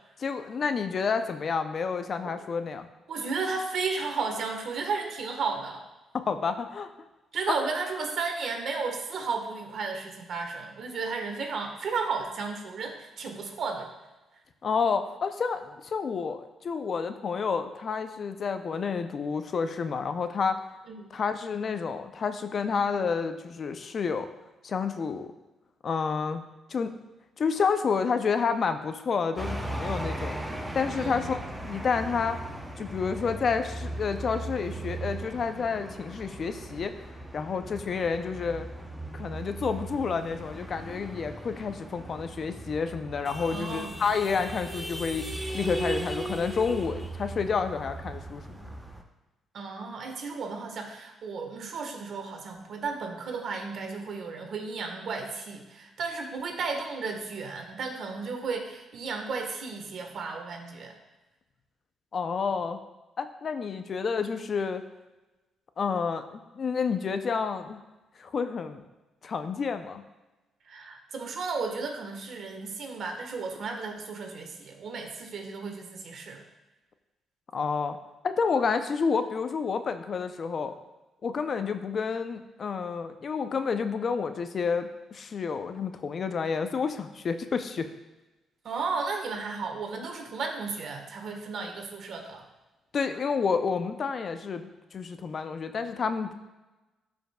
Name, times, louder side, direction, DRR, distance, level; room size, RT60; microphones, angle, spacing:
voice 1, 0.2-2.9 6.1-6.9 7.5-7.6 14.6-20.6 21.1-24.3 24.6-25.3 25.8-26.4 26.7-26.9 27.4-30.4 30.7-32.4 32.8-37.0 37.3-38.7 39.1-45.3 45.5-48.6 62.1-62.8 63.2-64.8 65.8-67.8 68.2-68.8 69.2-70.0 77.5-78.0 78.2-80.8 81.2-87.9 92.9-96.3, left 5 dB, 50° left, 9 dB, 0.5 m, -29 dB
voice 2, 3.1-5.8 7.3-13.9 20.9-21.1 30.9-31.2 43.5-43.9 49.5-60.9 70.7-76.4 88.6-92.4, right 4 dB, 60° right, 3 dB, 1.3 m, -34 dB
sound 1, 29.4-49.0, right 2 dB, 5° right, 0.8 m, -37 dB
12.5 x 5.2 x 2.3 m, 1.1 s
cardioid pair, 90°, 0 cm